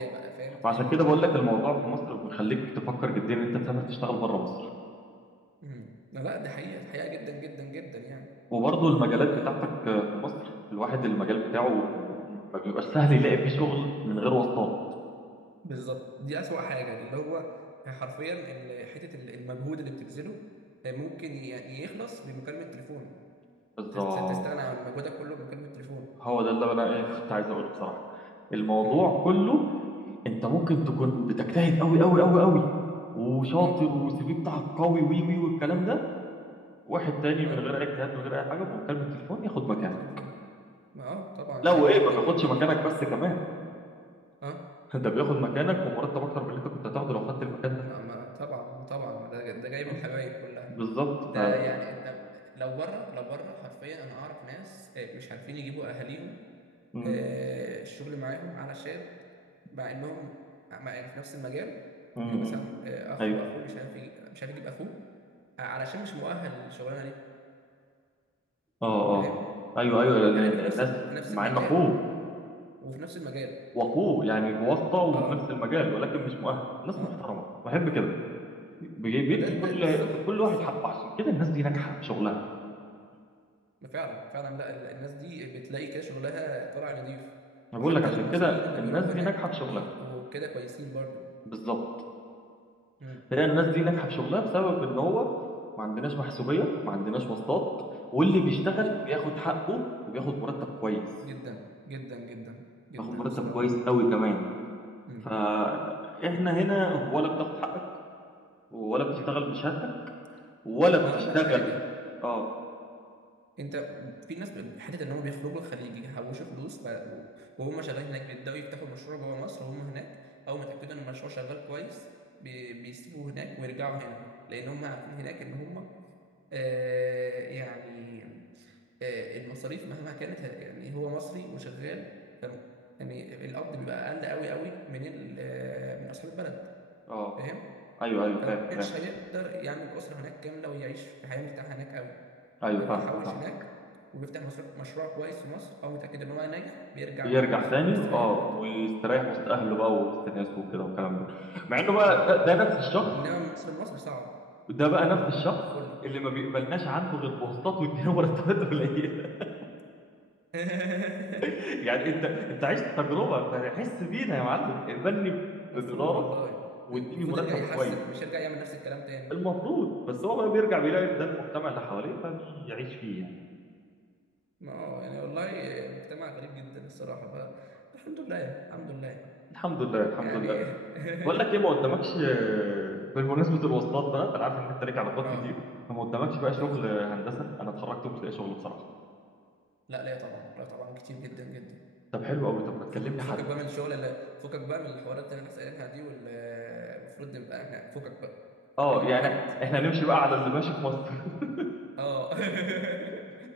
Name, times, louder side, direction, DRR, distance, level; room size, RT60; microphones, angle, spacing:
voice 1, 0.0-1.0 1.8-2.0 5.6-8.3 9.3-9.6 15.6-17.5 17.8-20.4 20.8-23.2 23.9-26.1 28.8-29.1 33.6-33.7 37.4-37.6 39.8-40.3 40.9-42.7 44.4-44.6 47.8-50.7 51.3-52.2 52.5-56.4 57.0-59.1 59.7-60.3 60.7-61.8 62.3-64.9 65.6-67.1 69.1-69.4 70.3-71.8 72.8-73.5 75.1-75.4 77.0-77.1 77.8-78.0 79.3-80.1 80.4-80.7 83.8-87.3 87.8-89.3 89.6-91.2 93.0-93.2 101.2-102.6 102.9-103.7 105.1-105.3 109.1-109.3 111.0-111.8 113.6-120.1 120.5-122.0 122.4-124.2 124.5-125.9 126.5-132.1 132.4-132.6 133.0-136.6 137.4-137.6 138.4-142.1 142.8-143.6 144.1-148.3 149.3-149.4 152.1-152.2 153.1-154.3 155.1-155.3 155.7-155.9 160.5-161.4 162.6-162.7 165.7-166.6 166.9-169.3 171.1-171.3 174.6-179.2 180.2-181.4 185.2-185.5 186.6-186.8 189.9-191.8 193.0-194.2 194.4-198.3 198.9-199.4 202.0-203.5, right 2 dB, 50° right, 5 dB, 0.6 m, -37 dB
voice 2, 0.6-2.6 3.0-4.5 8.5-9.6 9.8-10.3 10.7-14.7 23.8-24.4 26.2-28.0 28.5-29.6 30.2-32.6 33.1-36.0 36.9-39.9 41.6-42.8 43.1-43.4 45.0-46.6 46.9-47.8 49.9-50.0 50.8-51.1 51.3-51.6 56.9-57.2 62.2-62.6 63.2-63.4 68.8-69.3 69.8-70.9 71.3-71.9 73.7-76.9 77.3-78.1 78.8-82.4 87.7-89.3 89.6-89.8 91.5-91.8 93.3-95.3 95.8-97.6 98.1-99.8 100.1-100.5 100.8-101.0 103.0-104.5 105.2-107.7 108.7-109.7 110.6-111.0 111.3-111.7 112.2-112.4 137.1-137.3 138.0-138.9 142.6-143.0 147.2-153.1 154.7-155.6 156.0-159.1 161.4-165.3 165.7-166.2 166.9-167.4 167.7-167.9 169.3-173.4 179.6-180.6 181.2-185.5 185.9-188.7 192.2-193.4 198.8-199.3 199.6-201.2 201.6-201.7, equal, 5° left, 1 dB, 0.9 m, -27 dB
18.0 x 9.1 x 2.7 m, 2.1 s
head